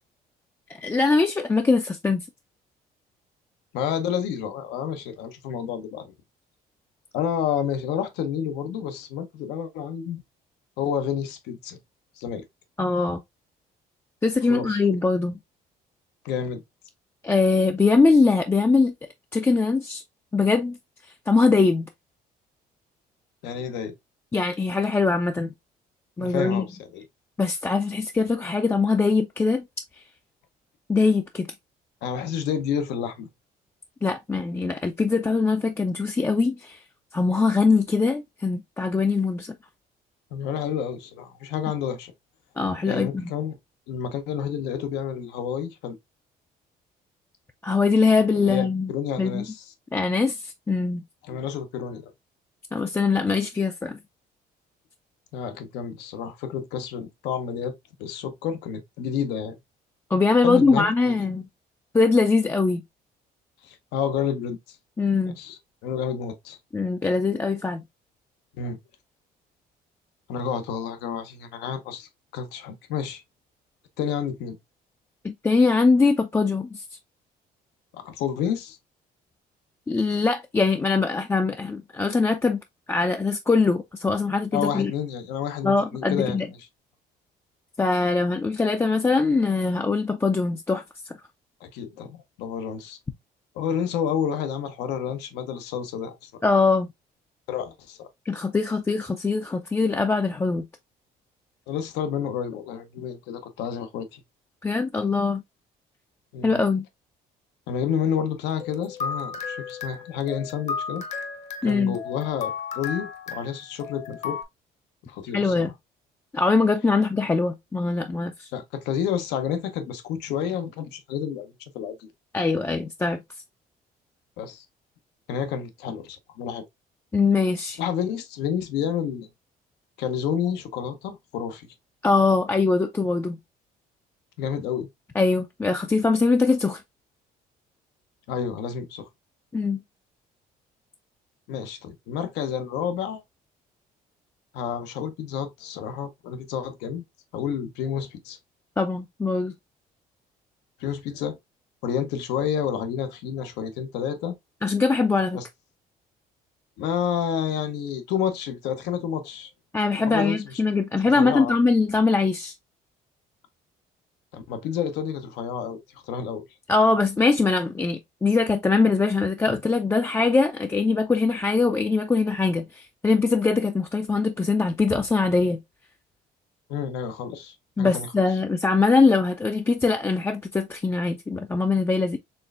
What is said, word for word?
لا انا مش في الاماكن السسبنس. ما ده لذيذ بقى. آه ماشي، هنشوف الموضوع ده بعدين. انا ماشي، انا رحت الميلو برضو، بس مركز الاول عندي هو فينيس بيتزا الزمالك. اه لسه في منه خرافي. قريب برضه. جامد. آه بيعمل بيعمل تشيكن رانش بجد، طعمها دايب. يعني ايه ده؟ يعني هي حاجه حلوه عامه انا فاهم اه، برجر، بس يعني ايه؟ بس عارفه تحس كده بتاكل حاجه طعمها دايب كده، دايب كده. انا ما بحسش ده كتير في اللحمه. لا يعني لا، البيتزا بتاعته المره اللي فاتت كانت جوسي قوي، طعمها غني كده، كانت عجباني موت بصراحه. بيعملها حلو قوي الصراحه، مفيش حاجه عنده وحشه. اه حلو يعني قوي. ممكن كمان المكان الوحيد اللي لقيته بيعمل الهواي حلو. هو دي اللي هي اللي هي بال بيبروني بال اناناس. الاناناس. امم. اناناس وبيبروني ده. لا بس انا لا ماليش فيها الصراحه. لا كانت جامدة الصراحة، فكرة كسر الطعم ديت بالسكر كانت جديدة يعني. وبيعمل بحب برضه بحب معاها بريد لذيذ قوي. اه جارليك بريد. امم. يس بيعملوا جامد موت. أمم، بيبقى لذيذ قوي فعلا. مم. أنا جوعت والله، جوعتني، أنا قاعد أصلا مكلتش حاجة. ماشي. التاني عندي اتنين. التاني عندي بابا جونز. فور بيس. لا يعني ما انا بقى احنا انا قلت هنرتب على اساس كله، سواء اصلا حاطط اه البيتزا واحد كلها. اتنين يعني، أنا واحد وأنت اه اتنين قد كده يعني، كده. ماشي. فلو هنقول ثلاثة مثلا، آه، هقول بابا جونز تحفة الصراحة. أكيد طبعا بابا جونز. بابا جونز هو أول واحد عمل حوار الرانش بدل الصلصة ده أصلا. اه رائع الصراحة. كان خطير خطير خطير خطير لأبعد الحدود. أنا لسه طالب منه قريب والله، من يومين كده كنت عازم إخواتي. بجد الله. حلو مم. قوي. انا جبنا منه برضه بتاعه كده اسمها مش فاكر اسمها إيه، حاجه ان ساندوتش كده. كان امم. جواها اوريو وعليها صوص شوكليت من فوق. كانت خطيره حلو ده. الصراحه. عمري ما جبت من عنده حاجة حلوة، ما لا ما اعرفش. لا كانت لذيذه، بس عجنتها كانت بسكوت شويه، وما بحبش الحاجات اللي مقرمشه في العجين. ايوه ايوه ستارت. بس كان هي كانت حلوه بصراحه، عملها حلو. ماشي. راح فينيس. فينيس بيعمل كاليزوني شوكولاته خرافي. اه ايوه دقته برضه. جامد قوي. ايوه بيبقى خطير فاهم، بس يعملوا تاكل سخن. ايوه لازم يبقى سخن. امم. ماشي طيب، المركز الرابع. ها مش هقول بيتزا هات الصراحه، انا بيتزا هات جامد. هقول بريموس بيتزا. طبعا برضه. بريموس بيتزا اورينتال شويه، والعجينه تخينه شويتين ثلاثه. عشان كده بحبه على فكرة. بس ما يعني تو ماتش، بتبقى تخينة تو ماتش. انا بحب بابا العجينة جونز مش التخينة جدا، انا مش بحب عامة رفيعة. طعم ال- طعم العيش. طب ما البيتزا الإيطالي كانت رفيعة أوي، دي اختراعها الأول. اه بس ماشي، ما انا يعني دي كانت تمام بالنسبه لي، عشان اذا كده قلت لك ده حاجه كاني باكل هنا حاجه وكاني باكل هنا حاجه. لان البيتزا بجد كانت مختلفه مية في المية على البيتزا اصلا عاديه. امم أيوة خالص، حاجة تانية بس خالص. بس عامه لو هتقولي بيتزا، لا انا بحب البيتزا التخينه عادي، بقى طعمها بالنسبه لي لذيذ.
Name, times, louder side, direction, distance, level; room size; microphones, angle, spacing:
voice 1, 0.8-2.3 12.8-13.2 14.2-15.4 17.2-18.9 19.3-20.0 20.3-20.8 21.3-21.9 24.3-25.5 26.2-26.7 27.4-29.6 30.9-31.5 34.0-36.8 37.1-39.6 42.6-43.3 47.6-48.9 49.2-49.4 49.9-51.0 52.7-54.0 60.1-61.4 61.9-62.8 65.0-65.4 66.7-67.8 75.2-76.8 79.9-82.6 82.9-84.9 85.6-86.5 87.8-91.1 96.4-96.9 98.3-100.6 104.6-105.4 106.4-106.8 111.6-112.0 115.3-115.7 116.3-118.5 122.3-123.2 127.1-127.8 132.0-133.4 135.2-136.8 139.5-139.8 148.8-149.5 154.6-155.4 159.7-162.5 166.7-175.6 177.8-182.2, left 4 dB, 15° left, 0.3 m, -22 dB
voice 2, 3.7-6.1 7.1-10.2 10.8-11.8 12.2-12.4 14.5-14.8 16.2-16.6 23.4-23.9 26.2-27.0 32.0-33.3 40.3-42.1 42.9-43.6 43.9-46.0 48.4-49.7 51.2-52.1 55.3-59.6 60.4-61.1 63.6-64.8 65.3-66.6 68.6-68.8 70.3-73.2 74.0-74.6 77.9-78.8 84.5-86.4 91.6-93.0 93.5-96.3 97.5-98.1 101.7-104.2 106.3-106.6 107.7-111.0 111.6-114.4 115.1-115.7 118.5-122.1 124.4-124.6 125.3-126.6 127.8-129.3 130.0-131.7 134.4-134.9 138.3-139.1 141.5-143.2 144.5-147.0 147.3-148.4 150.8-151.4 151.8-154.4 155.3-155.5 156.8-159.5 160.0-160.6 161.1-161.5 164.3-166.4 176.7-178.1, left 8 dB, 90° left, 0.8 m, -30 dB
sound 1, 108.6-114.4, left 5 dB, 40° left, 0.8 m, -34 dB
4.3 x 3.2 x 2.4 m
cardioid pair, 110°, 17 cm